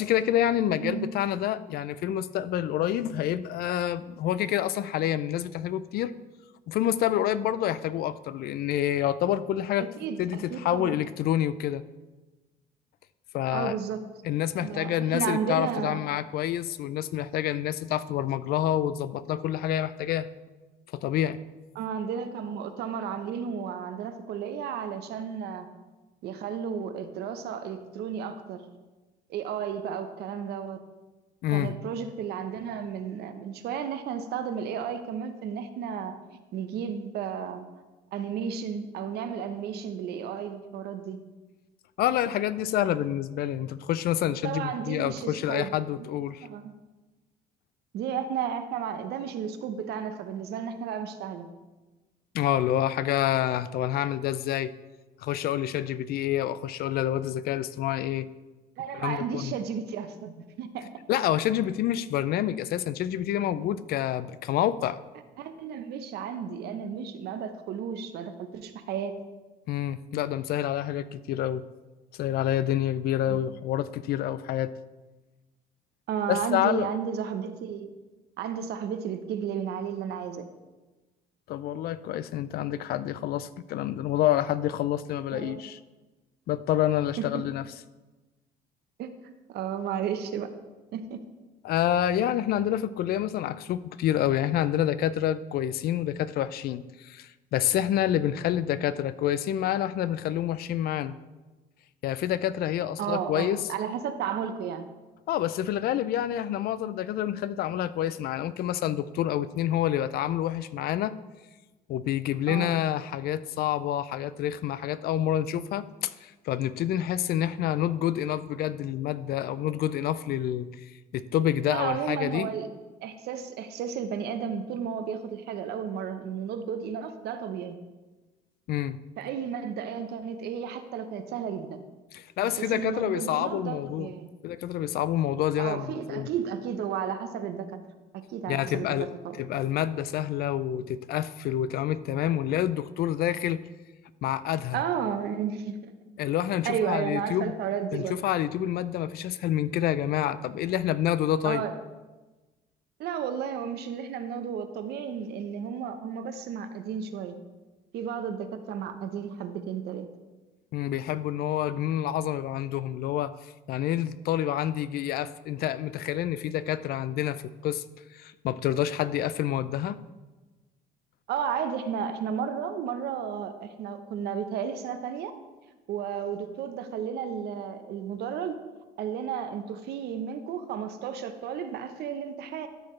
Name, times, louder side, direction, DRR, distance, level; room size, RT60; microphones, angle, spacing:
voice 1, 0.0-6.1 6.7-9.9 10.2-11.8 13.3-13.7 14.2-20.3 20.9-21.4 31.4-31.7 42.0-46.5 52.3-54.7 55.2-58.3 58.9-59.5 61.1-65.0 69.7-71.6 72.1-74.7 76.3-76.9 81.5-85.8 86.5-87.6 91.6-101.1 102.0-103.6 105.3-111.1 111.9-120.7 121.1-122.5 128.7-129.0 132.1-134.1 134.4-136.3 138.5-139.1 139.4-143.6 144.2-144.8 146.2-147.5 147.9-151.6 160.7-163.3 163.7-167.8 168.1-170.0, left 11 dB, 65° left, 16 dB, 0.4 m, -28 dB
voice 2, 10.0-11.0 13.5-14.0 14.6-16.0 21.8-25.7 26.2-28.7 29.3-30.8 31.5-37.7 38.1-41.2 44.4-45.7 46.4-46.7 47.9-51.5 58.8-60.9 63.6-63.7 65.4-69.2 73.3-73.4 76.1-77.9 78.4-80.5 85.3-85.6 87.2-87.4 89.0-90.5 90.9-91.2 103.0-104.9 112.5-112.7 121.6-122.7 123.0-127.8 129.2-131.8 132.4-134.3 135.6-137.8 138.3-138.9 139.2-139.3 144.7-145.9 146.6-148.2 151.4-151.7 153.0-157.4 157.9-160.1 171.3-175.3 175.9-178.5 179.0-182.7, right 8 dB, 75° right, 9 dB, 0.8 m, -33 dB
12.5 x 6.5 x 3.2 m, 1.2 s
cardioid pair, 110°, 17 cm